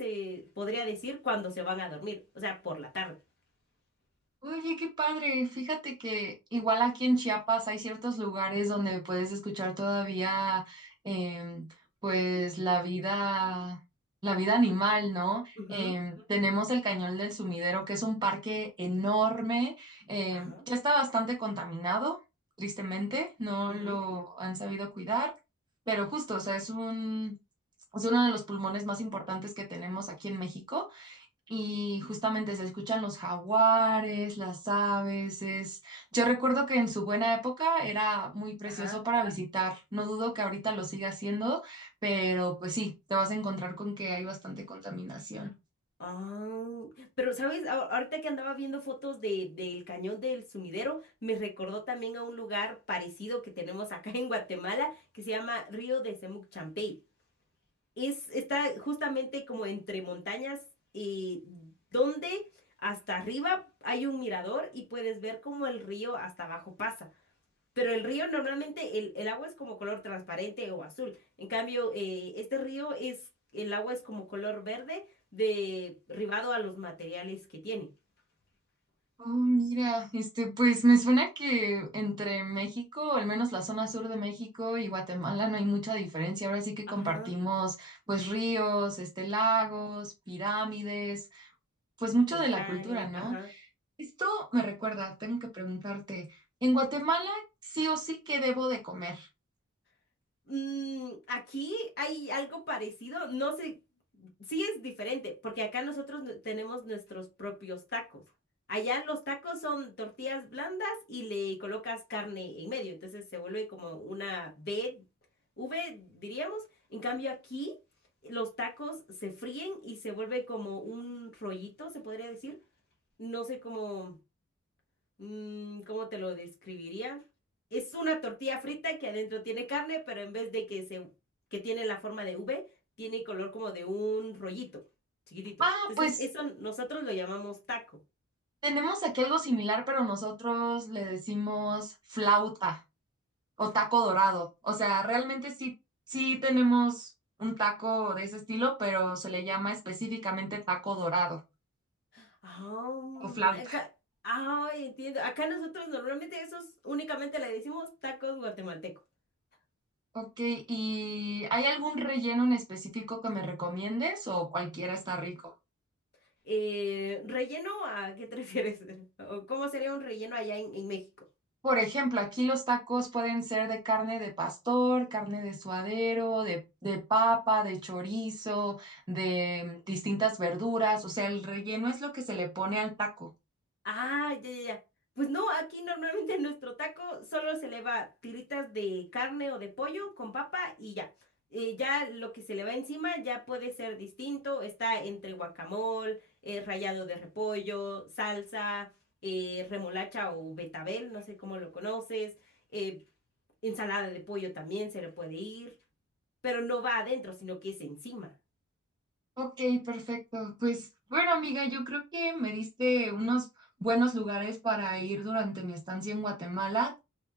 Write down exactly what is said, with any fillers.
se podría decir, cuando se van a dormir, o sea, por la tarde. Oye, qué padre. Fíjate que igual aquí en Chiapas hay ciertos lugares donde puedes escuchar todavía, em, pues la vida, la vida animal, ¿no? Ujú, Em, tenemos el Cañón del Sumidero, que es un parque enorme, em, ajá, ya está bastante contaminado, tristemente, no ujú, lo han sabido cuidar, pero justo, o sea, es un, es uno de los pulmones más importantes que tenemos aquí en México y justamente se escuchan los jaguares, las aves, es yo recuerdo que en su buena época era muy precioso ajá, para visitar. No dudo que ahorita lo siga haciendo, pero pues sí, te vas a encontrar con que hay bastante contaminación. ah, pero, ¿sabes? A ahorita que andaba viendo fotos de del Cañón del Sumidero, me recordó también a un lugar parecido que tenemos acá en Guatemala, que se llama Río de Semuc Champey. Es, está justamente como entre montañas, y donde hasta arriba hay un mirador y puedes ver cómo el río hasta abajo pasa. Pero el río normalmente el, el agua es como color transparente o azul. En cambio, eh, este río es, el agua es como color verde derivado a los materiales que tiene. Oh, mira, este, pues me suena que entre México, al menos la zona sur de México y Guatemala no hay mucha diferencia. Ahora sí que Ajá, compartimos pues ríos, este, lagos, pirámides, pues mucho de la cultura, montañas, ¿no? ajá. Esto me recuerda, tengo que preguntarte, en Guatemala sí o sí que debo de comer. Mm, aquí hay algo parecido, no sé, sí es diferente, porque acá nosotros no- tenemos nuestros propios tacos. Allá los tacos son tortillas blandas y le colocas carne en medio, entonces se vuelve como una V, V diríamos. En cambio aquí los tacos se fríen y se vuelve como un rollito, se podría decir. No sé cómo, Mm, ¿cómo te lo describiría? Es una tortilla frita que adentro tiene carne, pero en vez de que se, que tiene la forma de V, tiene color como de un rollito chiquitito. Ah, Entonces, pues eso nosotros lo llamamos taco. tenemos aquí algo similar, pero nosotros le decimos flauta o taco dorado. O sea, realmente sí, sí tenemos un taco de ese estilo, pero se le llama específicamente taco dorado Ah, o flauta. acá, ah, entiendo. Acá nosotros normalmente esos únicamente le decimos tacos guatemaltecos. Ok, ¿y hay algún relleno en específico que me recomiendes o cualquiera está rico? Eh, ¿relleno a qué te refieres? ¿O cómo sería un relleno allá en, en México? Por ejemplo, aquí los tacos pueden ser de carne de pastor, carne de suadero, de, de papa, de chorizo, de distintas verduras. O sea, el relleno es lo que se le pone al taco. Ah, ya, ya, ya. Pues no, aquí normalmente en nuestro taco solo se le va tiritas de carne o de pollo con papa y ya. Eh, ya lo que se le va encima ya puede ser distinto. Está entre guacamole, eh, rallado de repollo, salsa, eh, remolacha o betabel, no sé cómo lo conoces. eh, Ensalada de pollo también se le puede ir, pero no va adentro, sino que es encima. Ok, perfecto. Pues bueno, amiga, yo creo que me diste unos buenos lugares para ir durante mi estancia en Guatemala.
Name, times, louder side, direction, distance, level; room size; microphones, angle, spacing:
voice 1, 0.0-3.1 15.6-15.9 20.3-20.6 23.7-24.0 38.7-39.0 45.4-45.5 46.0-56.9 58.0-60.6 60.9-62.5 62.8-67.0 67.8-73.2 73.5-75.0 75.3-77.9 87.1-87.3 92.3-93.5 100.5-103.8 104.2-108.2 108.7-115.0 115.6-116.6 116.9-117.8 118.2-122.6 123.2-124.1 125.2-127.2 127.7-131.1 131.5-132.6 133.0-134.7 135.3-135.6 136.0-137.8 152.1-153.8 154.2-158.9 166.5-171.1 183.8-184.8 185.2-191.1 191.5-198.9 199.2-202.3 202.7-203.0 203.6-205.7 206.4-208.3, left 1 dB, 50° left, 0.8 m, -35 dB
voice 2, 4.4-11.7 12.0-13.8 14.2-22.2 22.6-25.3 25.9-27.3 27.9-31.2 31.5-45.5 79.2-91.5 92.0-93.7 94.0-96.3 96.6-97.4 97.7-99.3 135.6-136.2 138.6-142.8 143.6-145.7 146.1-147.1 147.4-151.4 153.2-153.8 160.1-165.4 171.6-183.3 209.4-213.5 213.8-217.0, right 2 dB, 20° right, 0.6 m, -30 dB
2.9 x 2.4 x 2.3 m
head